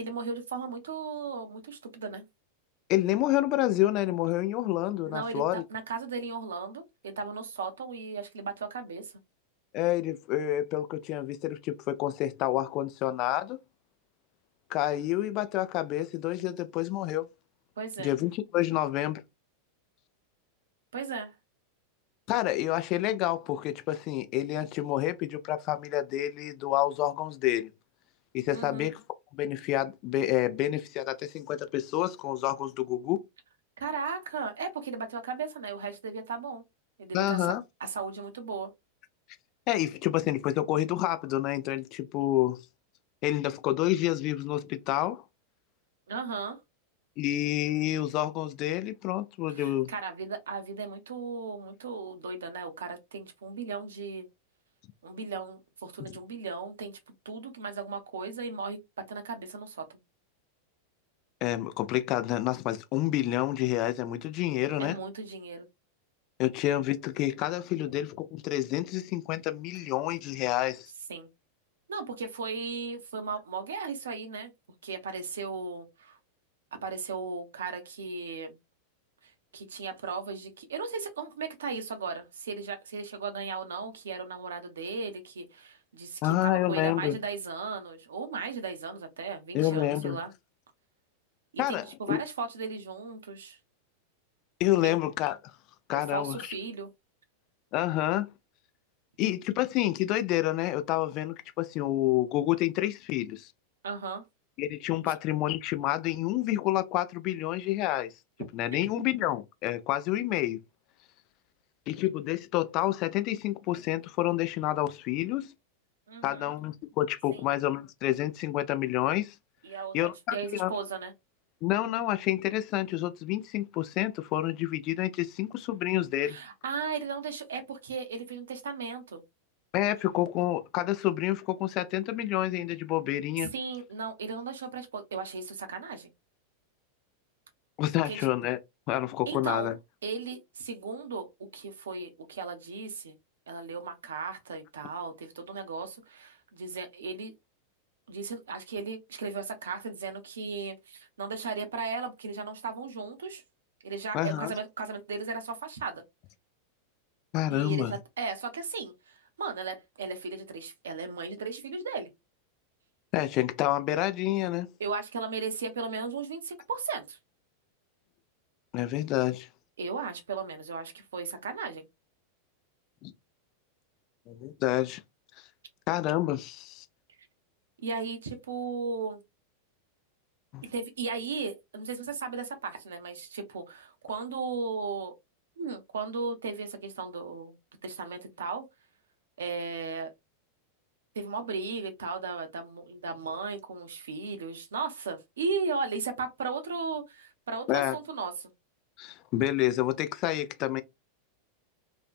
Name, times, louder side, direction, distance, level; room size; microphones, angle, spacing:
voice 1, 0.0-2.2 5.1-9.1 17.8-18.1 20.9-21.3 28.5-28.9 33.8-36.6 37.0-37.5 37.8-38.7 46.1-46.6 49.5-54.3 55.0-57.0 57.3-58.8 59.1-59.9 64.8-65.7 71.1-71.3 71.9-74.5 74.8-76.2 76.8-78.6 79.5-90.3 91.5-93.6 94.8-95.0 96.1-96.9 103.8-104.2 108.7-108.8 116.1-116.5 117.3-117.4 119.6-121.1 126.3-129.2 133.5-136.1 138.0-138.2 139.3-139.7 140.0-141.3 141.5-143.2 143.5-147.3 148.1-153.4 153.8-156.0 157.5-162.1 164.8-167.2 169.8-171.8 177.8-179.2 180.6-185.1 185.6-187.6 187.8-188.6 189.4-190.1 191.2-198.5, right 5 dB, 65° right, 0.5 m, -36 dB
voice 2, 2.9-5.6 9.7-13.6 14.7-17.3 18.0-19.2 22.3-27.7 28.3-29.0 29.3-33.2 37.1-37.6 39.7-42.6 43.2-45.2 47.2-49.9 61.4-64.9 66.4-70.9 86.2-87.2 89.5-90.2 91.6-92.2 94.6-95.4 95.9-96.5 97.7-98.3 99.2-103.5 104.6-108.1 108.5-110.6 111.9-115.5 116.2-119.3 119.9-120.7 121.6-126.4 129.7-133.5 137.8-138.6 138.9-139.8 154.1-154.5 157.3-158.0 163.1-164.7 168.7-169.5 173.0-173.1 174.3-175.0 175.9-176.8 180.5-180.6 197.7-198.0 199.0-200.8, left 15 dB, 40° left, 0.3 m, -28 dB
2.4 x 2.1 x 2.4 m
figure-of-eight pair, 90°, 0 cm